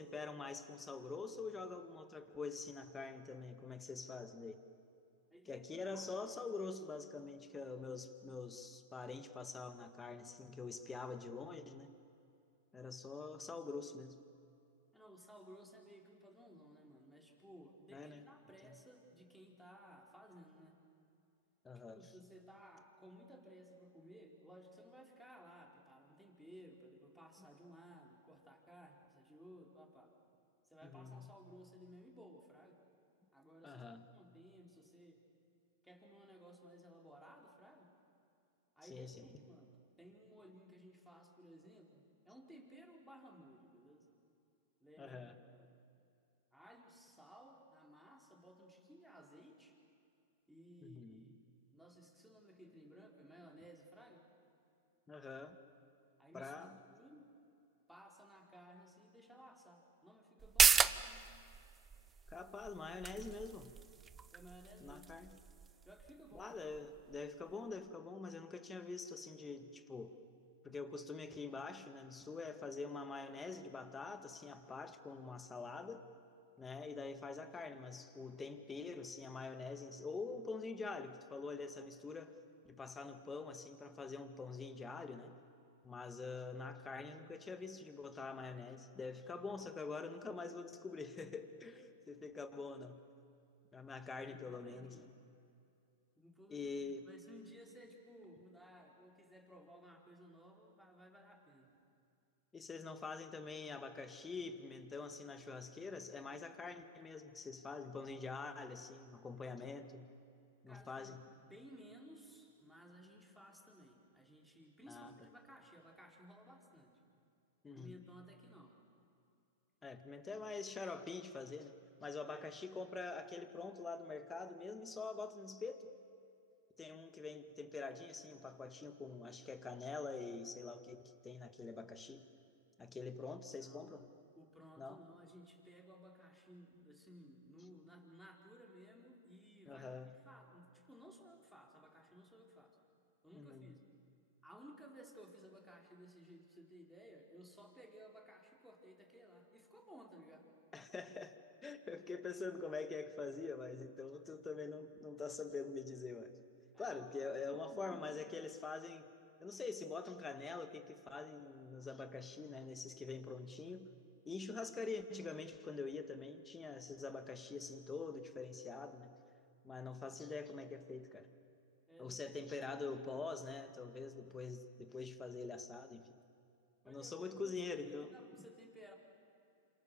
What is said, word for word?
temperam mais com sal grosso ou joga alguma outra coisa assim na carne também? Como é que vocês fazem daí? Porque aqui era só sal grosso, basicamente, que meus, meus parentes passavam na carne, assim, que eu espiava de longe, né? Era só sal grosso mesmo. Não, o sal grosso é meio que um padrãozão, né, mano? Mas, tipo, depende é, né? da pressa de quem tá fazendo, né? Uhum. Tipo, se você tá com muita pressa pra comer, lógico que você não vai ficar lá preparando tempero pra depois passar de um lado, cortar a carne, passar de outro, papá. Você vai uhum. passar sal grosso ali mesmo e boa, fraga. Agora, se uhum. você tá com tempo, se você quer comer um negócio mais elaborado, fraga, aí sim, sim. mano, tem um molhinho que a gente faz, por exemplo, é um tempero barra molho, beleza? Leva uhum. alho, sal, a massa, bota um tiquinho de azeite e... Uhum. Nossa, esqueci o nome daquele trem branco, é maionese, fraga? Aham. Uhum. Aí pra... tudo, passa na carne assim e deixa ela assar. Não, mas fica bom. Capaz, maionese mesmo. É maionese na mesmo. Carne. Pior que fica bom. Ah, deve, deve ficar bom, deve ficar bom, mas eu nunca tinha visto assim de, tipo... Porque o costume aqui embaixo, né, no sul, é fazer uma maionese de batata, assim, à parte, com uma salada, né, e daí faz a carne, mas o tempero, assim, a maionese, ou o pãozinho de alho, que tu falou ali, essa mistura de passar no pão, assim, pra fazer um pãozinho de alho, né, mas uh, na carne eu nunca tinha visto de botar a maionese. Deve ficar bom, só que agora eu nunca mais vou descobrir se fica bom ou não. A minha carne, pelo menos. E... Mas se um dia você, tipo, mudar, ou quiser provar alguma coisa nova, vai, vai valer a pena. E vocês não fazem também abacaxi, pimentão, assim, nas churrasqueiras? É mais a carne mesmo que vocês fazem? Pãozinho de alho, assim, um acompanhamento? Não Cara, fazem? Bem menos, mas a gente faz também. A gente, principalmente ah, tá. abacaxi. Abacaxi rola bastante. Uhum. Pimentão até que não. É, pimentão é mais xaropinho de fazer, né? Mas o abacaxi compra aquele pronto lá do mercado mesmo e só bota no espeto. Tem um que vem temperadinho, assim, um pacotinho com, acho que é canela e sei lá o que que tem naquele abacaxi. Aquele pronto, vocês compram? O pronto não, não a gente pega o abacaxi, assim, no, na natura mesmo e vai uhum. e faz. Tipo, não sou eu que faço, abacaxi não sou eu que faço. Eu nunca uhum. fiz. A única vez que eu fiz abacaxi desse jeito, pra você ter ideia, eu só peguei o abacaxi e cortei daquele lá. E ficou bom, tá ligado? Eu fiquei pensando como é que é que fazia, mas então tu também não, não tá sabendo me dizer, mas... Claro, que é uma forma, mas é que eles fazem... Eu não sei se botam canela, o que que fazem nos abacaxi, né? Nesses que vem prontinho. E em churrascaria, antigamente, quando eu ia também, tinha esses abacaxi assim, todo diferenciado, né? Mas não faço ideia como é que é feito, cara. Ou se é temperado pós, né? Talvez depois, depois de fazer ele assado, enfim. Eu não sou muito cozinheiro, então... Não, você tempera.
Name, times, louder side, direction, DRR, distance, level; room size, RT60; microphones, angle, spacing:
voice 1, 0.0-4.6 5.5-11.9 12.7-14.2 17.9-18.2 18.6-18.8 21.6-22.0 30.8-31.3 33.6-34.1 38.8-39.2 45.0-45.4 50.8-51.2 55.1-55.6 56.3-56.8 62.3-63.7 64.8-65.4 66.3-70.2 70.6-76.0 76.6-82.4 82.7-85.3 85.8-93.0 93.7-95.1 96.5-97.1 102.5-110.1 110.6-111.2 114.9-115.1 117.6-118.0 119.8-125.9 126.8-132.3 132.8-134.1 134.8-135.0 139.7-140.1 143.3-143.7 150.7-151.3 151.6-156.3 156.8-159.1 159.4-163.9 164.3-169.2 169.6-171.3 172.0-176.1 176.9-178.2, left 4 dB, 15° left, 8 dB, 2.0 m, -46 dB
voice 2, 5.3-6.3 14.9-20.8 21.9-30.1 30.6-32.8 33.3-33.8 34.1-35.2 35.8-37.9 38.8-44.1 44.8-45.7 46.5-49.8 50.5-51.3 51.7-54.2 56.2-56.5 56.9-57.3 57.9-61.3 64.3-65.1 65.8-66.6 94.1-95.2 96.2-101.8 110.7-116.9 117.8-118.8 122.3-122.5 133.6-142.8 143.2-143.8 144.4-150.5 156.7-157.3 157.7-158.1 171.9-173.3 176.8-178.9, equal, ahead, -1 dB, 4.6 m, -59 dB
sound 1, 60.4-67.5 67.9-68.0, right 6 dB, 20° right, 0.9 m, -36 dB
29.0 x 27.0 x 7.2 m, 2.5 s
hypercardioid pair, 125°, 0 cm